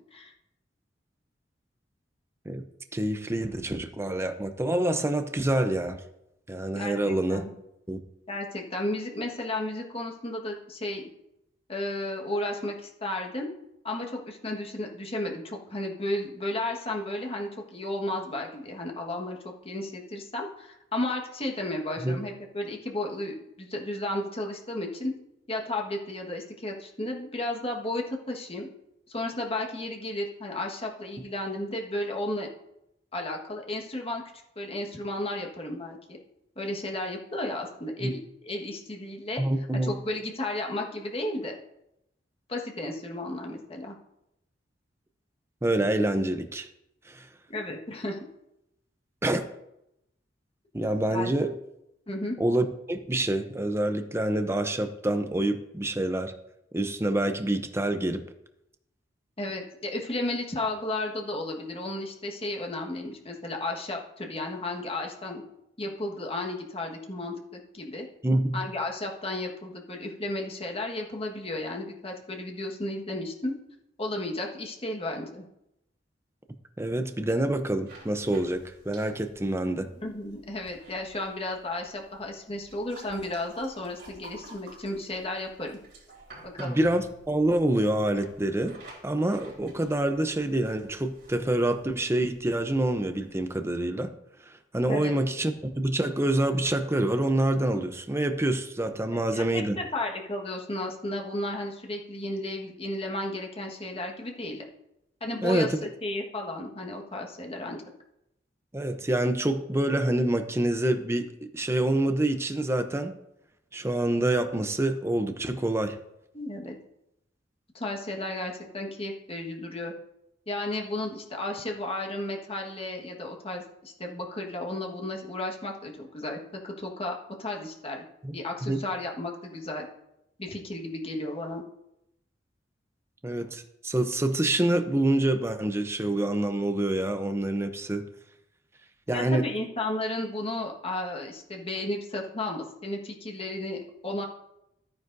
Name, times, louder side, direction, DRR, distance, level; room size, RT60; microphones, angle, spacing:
voice 1, 2.9-6.0 6.5-7.5 7.9-8.0 22.0-22.2 38.0-38.1 39.4-39.9 45.6-46.7 47.1-47.3 49.2-49.5 50.7-51.5 52.4-56.3 56.7-58.2 68.2-68.6 76.8-79.9 86.6-88.8 89.0-94.1 94.4-99.8 105.4-105.8 108.7-113.1 113.7-116.0 128.2-128.3 128.6-128.8 133.2-138.0 139.1-139.5, right 1 dB, 15° right, 7 dB, 0.6 m, -27 dB
voice 2, 6.7-7.5 8.3-11.0 11.7-13.5 13.8-19.4 19.6-25.1 25.5-28.7 29.1-32.5 33.1-34.2 34.5-36.2 36.6-39.4 39.7-41.5 42.5-43.9 47.5-48.2 51.1-51.3 52.1-52.4 59.4-65.4 65.8-68.1 68.5-73.5 74.0-75.4 80.0-85.8 86.4-86.8 94.9-95.1 99.1-104.6 105.2-107.8 116.3-116.8 117.7-119.9 120.5-127.1 127.4-128.0 128.3-129.9 130.4-131.6 139.1-144.2, left 1 dB, 30° left, 0 dB, 1.5 m, -33 dB
sound 1, 77.9-93.5, right 2 dB, 65° right, 3.2 m, -52 dB
13.5 x 9.4 x 2.6 m, 0.83 s
head